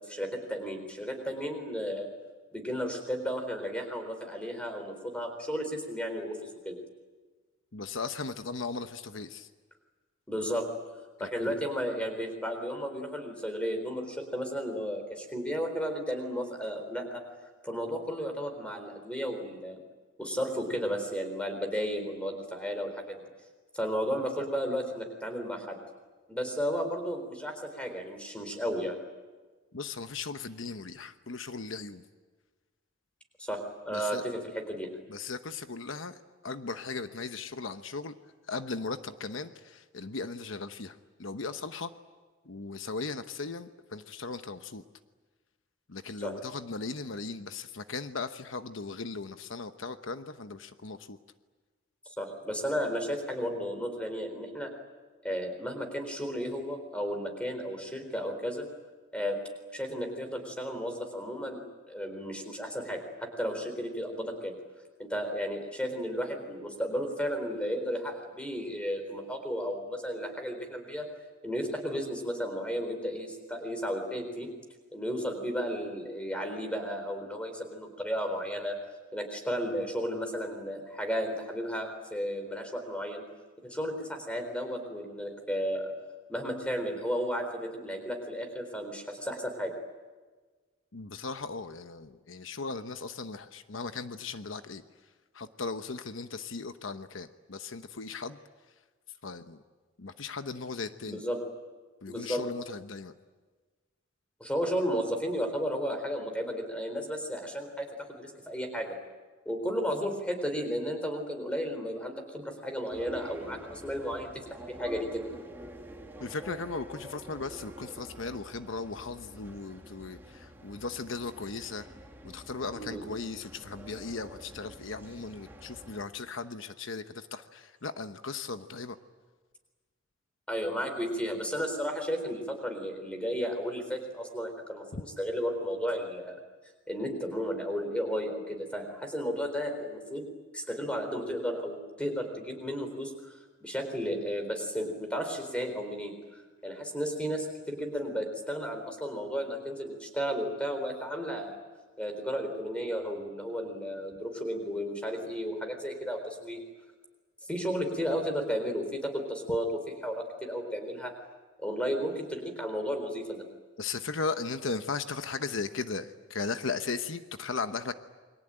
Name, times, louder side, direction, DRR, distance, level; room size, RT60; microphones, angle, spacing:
voice 1, 0.0-2.1 2.5-6.4 6.6-6.8 10.3-10.7 11.2-17.2 17.6-19.8 20.2-23.2 23.7-25.8 26.3-29.0 33.4-34.9 46.2-46.3 52.2-54.7 55.2-58.6 59.1-59.4 59.7-61.6 61.9-64.5 65.0-71.1 71.4-74.5 74.9-78.8 79.1-83.2 83.7-85.9 86.3-89.8 101.0-101.4 102.1-102.4 104.4-108.9 109.5-114.3 114.6-115.2 122.7-123.1 130.5-136.3 136.9-140.2 140.5-143.3 143.6-151.6 152.0-156.6 157.5-159.7 160.0-161.1 161.6-163.4, equal, 5° left, 5 dB, 4.1 m, -33 dB
voice 2, 7.7-9.5 11.2-11.5 29.7-32.0 33.9-34.2 35.1-38.1 38.5-41.9 42.5-44.8 45.9-51.2 90.9-94.8 95.3-98.4 99.2-99.6 100.0-101.2 102.0-103.1 116.2-121.9 122.2-129.0 134.9-135.0 163.8-167.9, left 4 dB, 75° left, 10 dB, 1.0 m, -37 dB
sound 1, 112.9-126.0, right 1 dB, 10° right, 2.3 m, -47 dB
28.5 x 23.0 x 9.0 m, 1.4 s
head